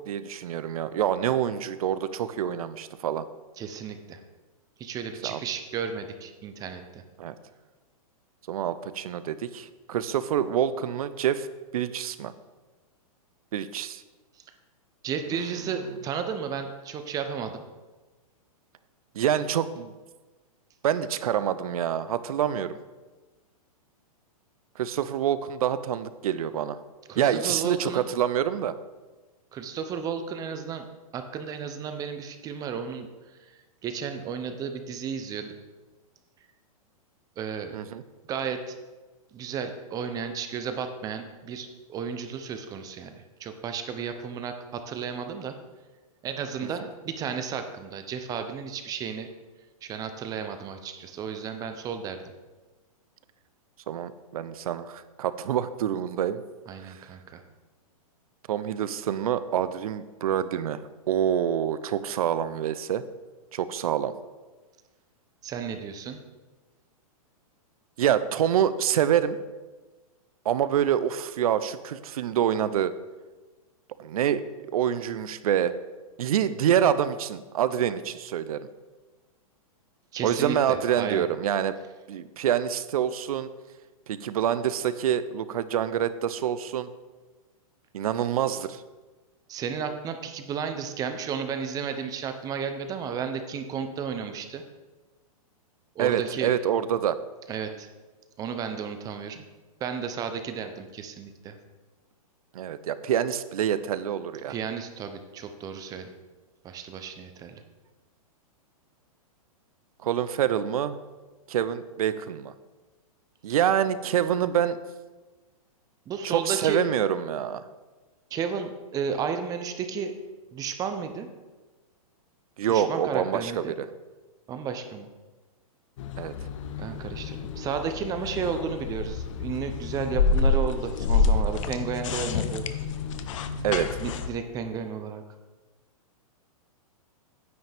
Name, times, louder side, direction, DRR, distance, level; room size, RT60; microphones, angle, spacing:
voice 1, 0.1-3.3 5.2-5.4 7.2-7.3 8.5-11.5 11.7-12.3 13.5-14.0 15.3-15.6 19.1-19.9 20.8-22.7 24.8-26.8 27.2-28.7 37.7-38.0 46.6-46.7 53.9-56.4 56.8-57.0 58.5-63.0 63.5-64.1 68.0-69.4 70.4-72.9 74.0-74.4 74.7-75.7 76.2-78.6 80.2-81.8 82.1-83.5 84.1-86.9 87.9-88.8 96.0-97.2 102.5-104.6 110.0-111.0 111.5-112.5 113.4-114.8 116.2-117.6 122.6-123.6 126.2-126.3 133.6-134.0, right 10 dB, 70° right, 14 dB, 0.6 m, -26 dB
voice 2, 3.6-4.2 4.8-7.0 15.0-17.6 27.1-28.1 29.5-30.9 31.1-33.1 33.8-35.5 37.4-37.8 38.3-38.7 39.3-45.6 46.2-49.3 49.8-52.2 56.7-57.4 65.4-66.2 80.1-81.2 89.5-94.6 96.0-96.5 97.5-97.9 98.4-99.4 99.8-101.5 104.5-106.1 106.6-107.6 116.1-116.8 118.3-120.1 120.5-121.3 122.7-123.7 124.5-125.1 126.8-132.7 134.0-135.2, right 6 dB, 20° right, 8 dB, 0.7 m, -33 dB
sound 1, 126.0-134.3, left 4 dB, 60° left, 0.7 m, -28 dB
9.4 x 8.9 x 3.5 m, 1.2 s
hypercardioid pair, 145°, 19 cm